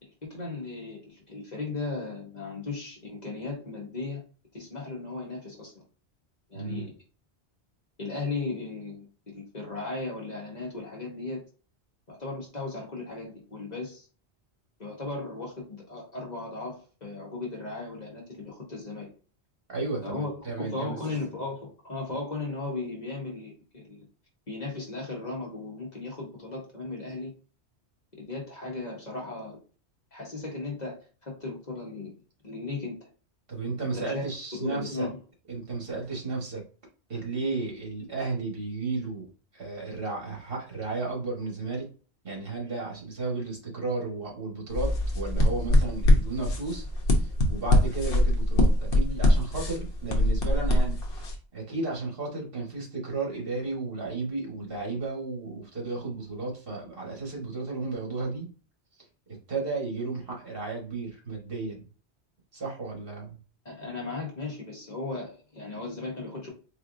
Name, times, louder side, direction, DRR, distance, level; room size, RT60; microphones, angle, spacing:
voice 1, 0.0-4.2 4.5-5.8 6.5-6.9 8.0-11.4 12.1-14.1 14.8-19.1 20.0-24.1 24.5-27.3 28.2-29.6 30.1-32.1 32.4-33.0 33.9-35.2 63.6-66.5, left 3 dB, 40° left, -2 dB, 1.3 m, -36 dB
voice 2, 6.5-6.9 19.7-21.0 33.5-35.1 35.5-36.6 37.1-41.9 42.2-46.9 47.1-58.5 59.5-61.8 62.5-63.4, right 3 dB, 55° right, -2 dB, 1.7 m, -33 dB
sound 1, 44.7-51.3, left 1 dB, 60° left, 1.0 m, -23 dB
4.2 x 3.3 x 2.6 m, 0.37 s
omnidirectional pair, 1.1 m